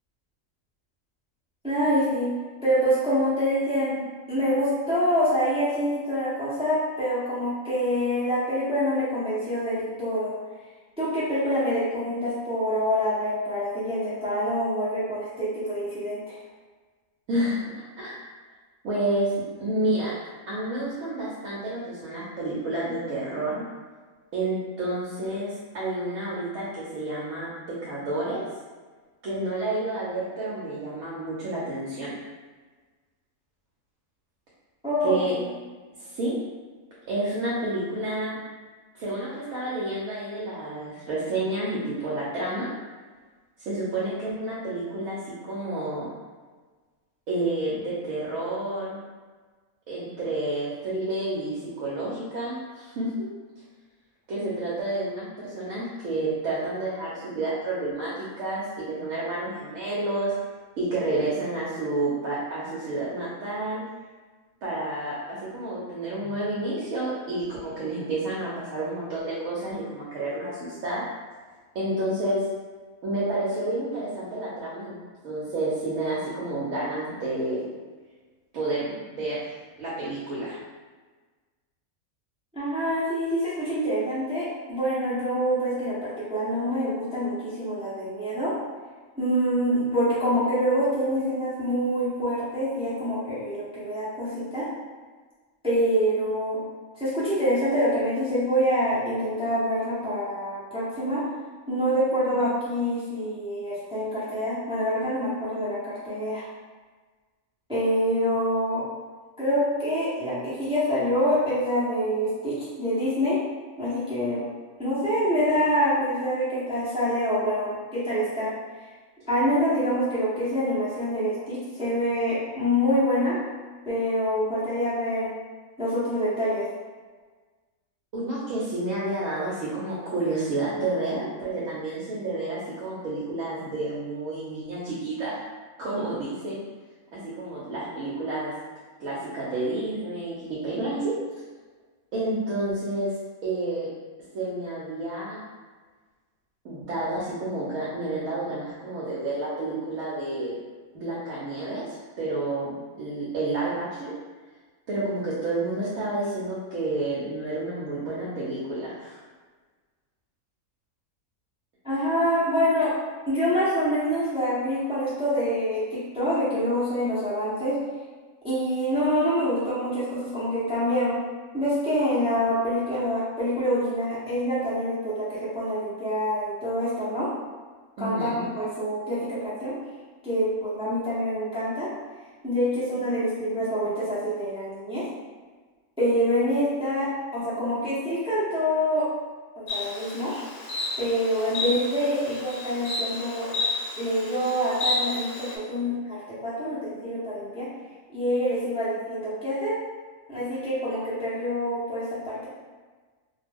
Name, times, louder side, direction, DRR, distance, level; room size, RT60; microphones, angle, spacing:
voice 1, 1.6-2.3 2.6-4.0 4.3-10.3 11.0-16.4 34.8-35.6 82.5-88.5 89.2-94.7 95.6-96.6 96.9-101.2 101.7-106.4 107.7-108.8 109.4-113.4 113.8-114.4 114.8-118.5 119.3-123.4 123.9-125.3 125.8-126.7 161.8-162.9 163.3-167.8 168.4-171.2 171.5-177.3 178.0-179.7 180.2-181.9 182.4-185.0 186.0-189.1 189.6-190.3 191.0-193.5 194.0-197.7 198.1-199.7 200.3-202.5, equal, 5° right, -11 dB, 0.6 m, -26 dB
voice 2, 17.3-17.6 18.0-18.2 18.8-19.3 19.6-20.1 20.5-23.6 24.3-27.5 27.8-28.4 29.2-32.1 35.0-35.3 36.0-36.3 37.1-38.4 39.0-42.7 43.6-46.1 47.3-49.0 49.9-53.3 54.3-60.3 60.8-63.8 64.6-71.1 71.7-72.4 73.0-74.9 75.2-77.6 78.5-79.4 79.8-80.6 128.1-135.4 135.8-136.6 137.1-138.5 139.0-141.1 142.1-143.1 143.4-143.9 144.3-145.4 146.6-150.6 150.9-154.1 154.9-159.2 178.0-178.5, right 2 dB, 70° right, -7 dB, 1.0 m, -30 dB
Insect, 189.7-195.6, left 3 dB, 85° left, 1.1 m, -31 dB
2.5 x 2.2 x 3.4 m, 1.4 s
omnidirectional pair, 1.5 m